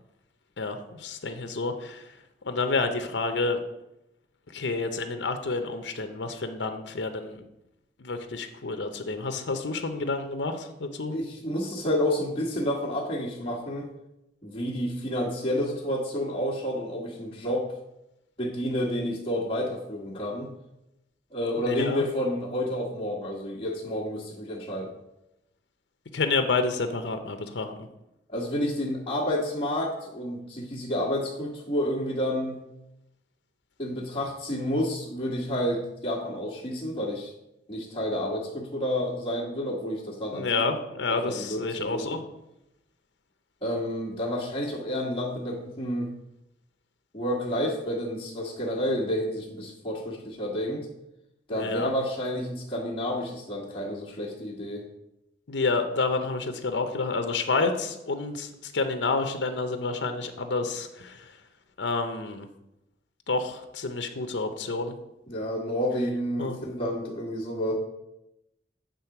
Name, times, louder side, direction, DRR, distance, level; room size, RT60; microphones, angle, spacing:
voice 1, 0.6-2.1 2.4-3.6 4.5-7.4 8.0-11.2 21.6-22.0 26.1-27.9 40.3-42.2 51.5-51.9 55.5-61.3 61.8-62.5 63.3-64.9 66.4-66.6, left 3 dB, 80° left, 7 dB, 0.7 m, -29 dB
voice 2, 11.1-13.9 14.4-17.7 18.4-20.5 21.3-24.9 28.3-32.6 33.8-37.3 37.7-40.6 41.1-42.2 43.6-46.1 47.1-50.9 51.5-54.9 65.3-67.7, equal, 30° left, -7 dB, 1.3 m, -30 dB
8.2 x 3.8 x 5.8 m, 0.89 s
head